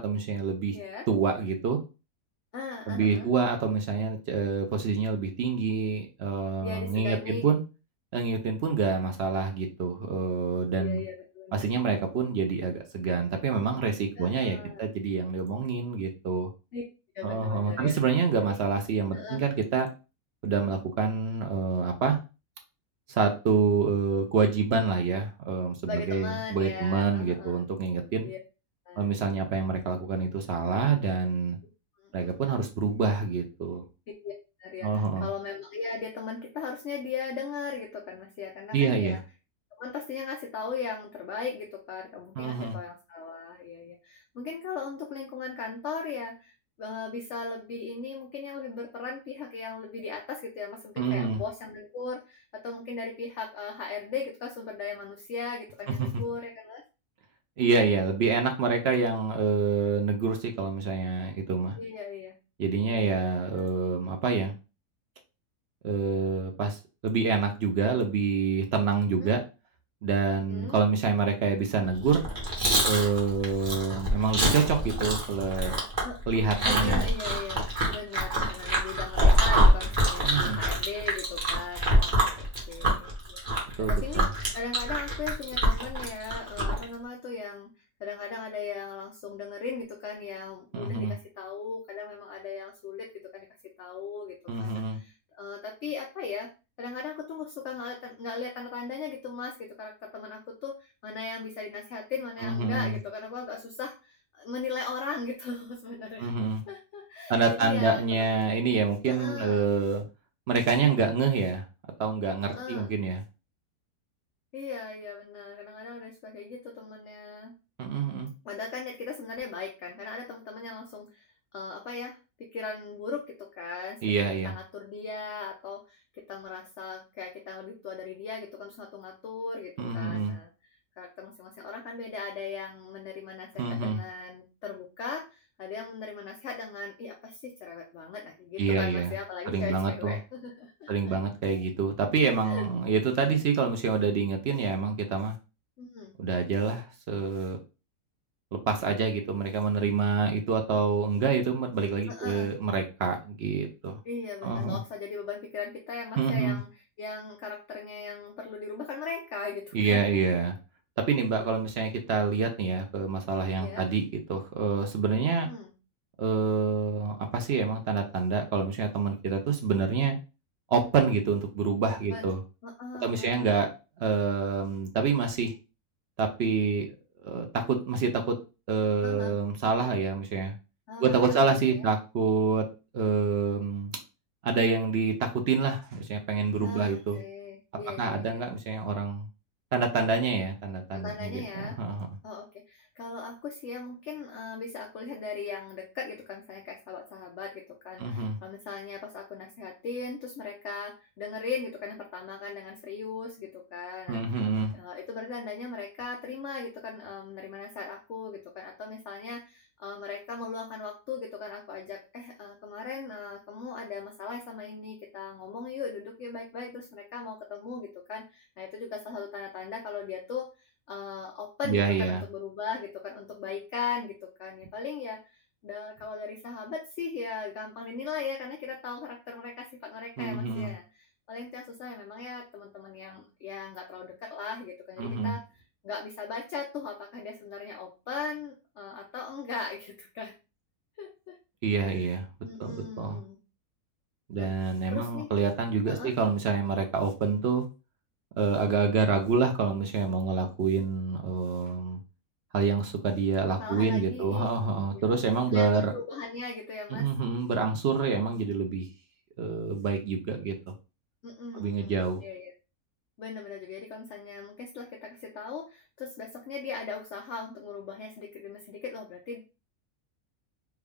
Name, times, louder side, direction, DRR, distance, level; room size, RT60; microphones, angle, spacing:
voice 1, 0.0-0.8 1.1-1.8 2.9-7.6 8.1-11.0 11.5-16.5 17.2-19.9 20.4-22.2 23.1-28.3 29.0-31.6 32.1-33.8 34.8-35.3 38.7-39.2 42.4-42.8 51.0-51.4 56.0-56.1 57.6-61.8 62.6-64.5 65.8-66.8 67.0-69.4 70.0-72.2 72.8-75.7 76.3-77.0 80.2-80.6 83.8-84.3 90.7-91.1 94.5-95.0 102.4-103.0 106.2-106.6 107.3-110.0 110.5-111.6 112.0-113.2 117.8-118.3 124.0-124.5 129.8-130.4 133.6-134.0 138.6-139.1 139.5-140.1 140.9-145.4 146.2-147.6 148.5-154.0 154.4-154.8 156.2-156.6 159.7-160.5 161.0-165.5 166.2-170.2 170.7-172.4 173.0-173.7 174.0-175.5 176.2-176.9 177.2-178.4 178.7-180.5 181.0-182.7 182.9-183.9 184.4-187.2 188.0-189.3 189.7-192.1 198.0-198.4 204.1-204.7 221.6-222.2 230.2-230.7 235.0-235.4 241.6-242.3 242.6-243.2 244.3-247.7 248.4-252.0 252.5-255.9 256.9-258.9 259.4-260.5 261.5-262.2, right 5 dB, 65° right, 5 dB, 0.7 m, -27 dB
voice 2, 0.7-1.1 2.5-3.3 6.6-7.5 10.8-11.7 14.2-14.9 16.7-16.8 17.1-17.9 18.5-18.6 19.1-19.4 25.8-27.6 28.2-28.4 28.9-29.1 32.0-32.4 34.2-34.3 34.6-39.2 39.8-46.5 46.8-56.8 61.8-62.3 62.9-63.7 69.2-69.3 70.5-70.8 76.0-76.2 76.6-84.2 84.5-87.7 88.0-93.5 93.8-96.5 96.8-106.3 106.7-108.3 109.0-109.7 112.4-112.9 114.5-117.5 118.4-124.0 124.4-126.0 126.3-130.5 131.0-141.1 141.5-141.6 142.4-142.7 145.8-146.2 152.1-152.5 154.1-156.7 157.0-160.0 160.3-160.4 161.2-161.3 163.6-163.8 165.4-165.7 172.1-172.3 172.6-173.6 179.0-179.3 180.9-181.8 186.6-188.4 190.9-191.8 192.2-204.5 204.7-235.4 235.8-240.3 241.0-241.4 241.8-242.1 242.4-243.4 244.4-244.5 244.9-245.3 245.8-246.1 253.6-254.5 254.9-255.0 255.5-257.1 261.2-262.5 263.2-269.4, left 5 dB, 65° left, 2 dB, 0.8 m, -38 dB
Chewing mastication, 72.0-86.8, equal, 35° right, 1.0 m, -25 dB
3.5 x 2.3 x 3.4 m, 0.30 s
omnidirectional pair, 1.6 m